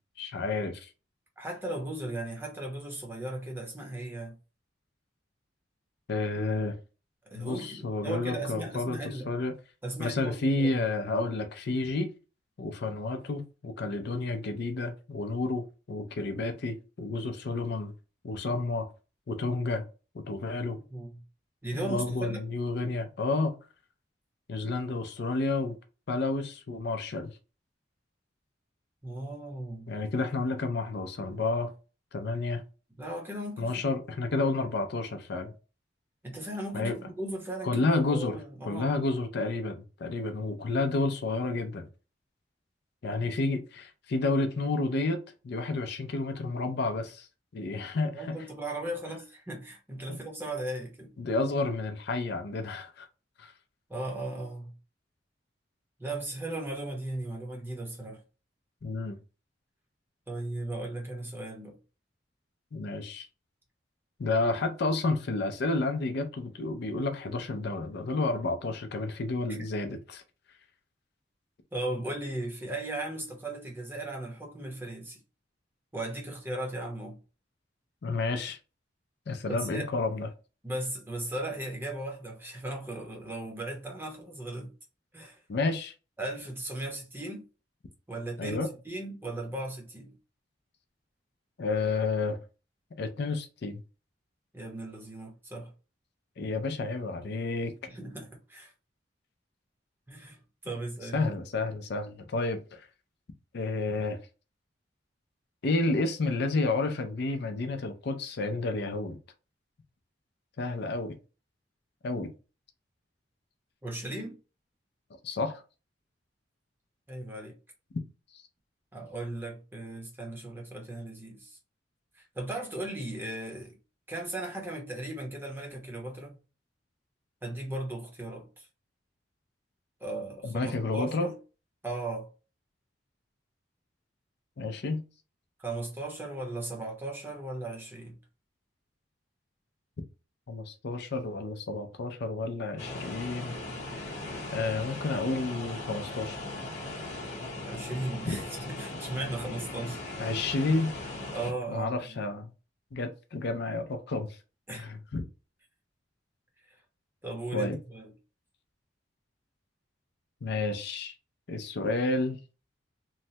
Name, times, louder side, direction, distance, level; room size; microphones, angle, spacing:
voice 1, 0.2-0.9 6.1-6.8 7.3-9.0 9.3-9.5 10.0-12.1 12.6-17.9 18.2-18.9 19.3-19.8 20.1-20.8 21.7-23.5 24.5-25.8 26.1-27.3 29.9-31.7 32.1-32.6 33.6-35.5 36.7-37.0 37.6-38.4 38.7-41.9 43.0-47.3 47.5-48.4 50.1-50.2 51.2-53.1 53.4-53.5 58.8-59.2 62.7-63.3 64.2-70.2 78.0-78.6 79.3-80.3 85.5-85.9 88.4-88.7 91.6-92.4 93.0-93.8 96.4-97.7 101.1-102.9 103.5-104.2 105.6-109.2 110.6-111.2 112.0-112.3 115.2-115.6 118.3-118.4 130.4-131.3 134.6-135.0 140.5-143.6 143.9-144.1 144.5-146.4 148.3-148.4 150.2-150.9 151.7-152.5 152.9-154.4 154.7-155.2 157.5-157.8 160.4-161.1 161.5-162.4, left 3 dB, 60° left, 0.5 m, -30 dB
voice 2, 1.4-4.3 7.3-9.3 9.8-10.8 20.7-21.2 21.6-22.4 29.0-29.9 33.0-34.0 36.2-38.9 48.1-51.1 53.9-54.7 56.0-58.2 60.3-61.7 69.5-69.6 71.7-75.2 75.9-77.2 79.5-79.9 80.6-84.7 85.1-85.4 86.2-87.4 88.1-90.1 94.5-95.7 97.9-98.7 100.1-101.3 113.8-114.4 117.1-117.5 118.9-121.6 122.1-123.7 124.1-126.4 127.4-128.7 130.0-131.3 131.8-132.3 135.6-138.2 147.6-150.1 151.3-152.2 154.7-154.9 156.7-156.8 157.2-158.1, right 1 dB, 10° right, 0.8 m, -37 dB
sound 1, 142.8-151.5, left 2 dB, 40° left, 0.9 m, -39 dB
3.1 x 2.2 x 2.7 m
head